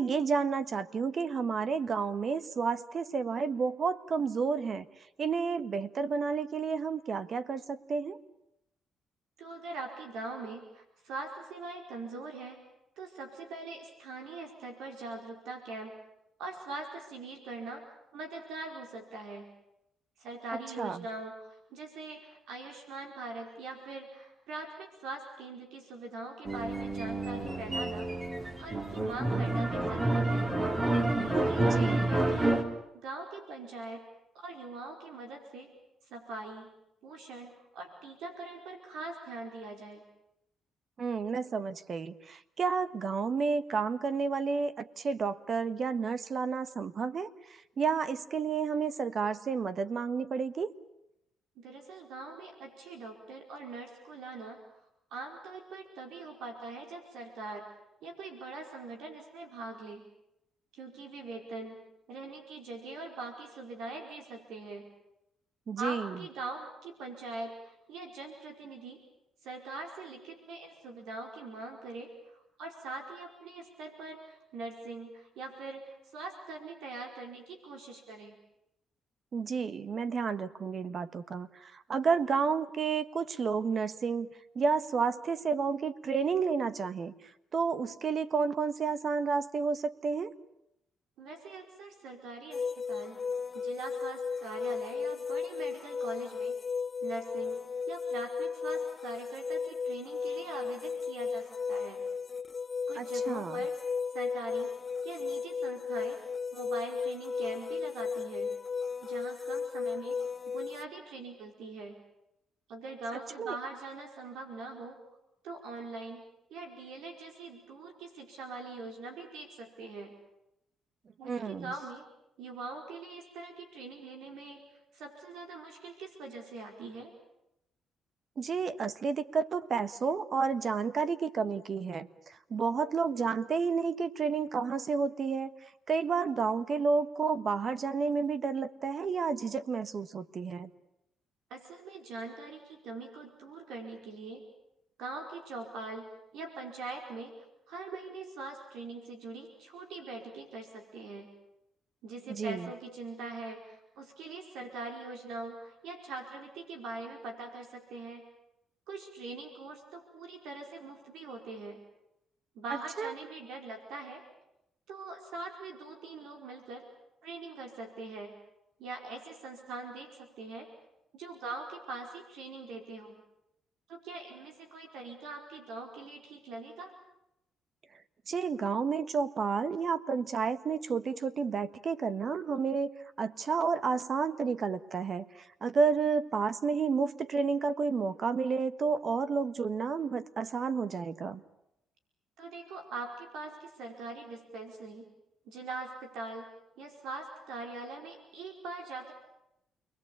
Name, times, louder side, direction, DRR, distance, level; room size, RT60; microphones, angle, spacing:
voice 1, 0.0-4.8 5.2-8.2 20.8-21.0 31.6-32.1 41.0-47.3 47.8-50.7 65.7-66.2 79.3-84.3 84.5-87.1 87.5-90.3 102.9-103.6 113.4-113.5 121.2-121.7 128.4-132.1 132.5-135.5 135.9-140.7 152.3-152.7 163.0-163.1 178.3-182.9 183.2-185.3 185.6-191.4, right 5 dB, 50° right, 13 dB, 1.5 m, -31 dB
voice 2, 9.4-12.6 13.0-15.9 16.4-17.8 18.1-19.4 20.2-30.5 31.2-32.5 32.9-34.0 34.3-35.7 36.1-36.7 37.0-40.0 51.6-54.6 55.1-57.6 58.0-60.0 60.7-61.8 62.1-64.8 65.8-69.0 69.4-78.4 91.2-93.2 93.5-96.6 97.0-97.6 97.9-102.0 102.9-103.7 104.1-104.8 105.0-106.2 106.5-108.5 109.0-110.2 110.5-111.9 112.7-115.0 115.4-120.1 121.2-122.1 122.4-124.6 124.9-127.1 141.5-144.4 145.0-146.0 146.3-147.3 147.7-151.3 152.0-158.2 158.9-161.8 162.5-164.2 164.9-166.9 167.2-168.3 168.8-170.7 171.1-173.2 173.9-176.9 192.4-195.0 195.4-196.5 196.8-199.1, right 3 dB, 85° right, 3 dB, 4.9 m, -42 dB
sound 1, 26.4-32.6, right 2 dB, 25° right, 3.5 m, -29 dB
sound 2, 92.5-110.8, left 5 dB, 35° left, 1.0 m, -35 dB
29.5 x 21.0 x 8.6 m, 0.83 s
cardioid pair, 90°, 0 cm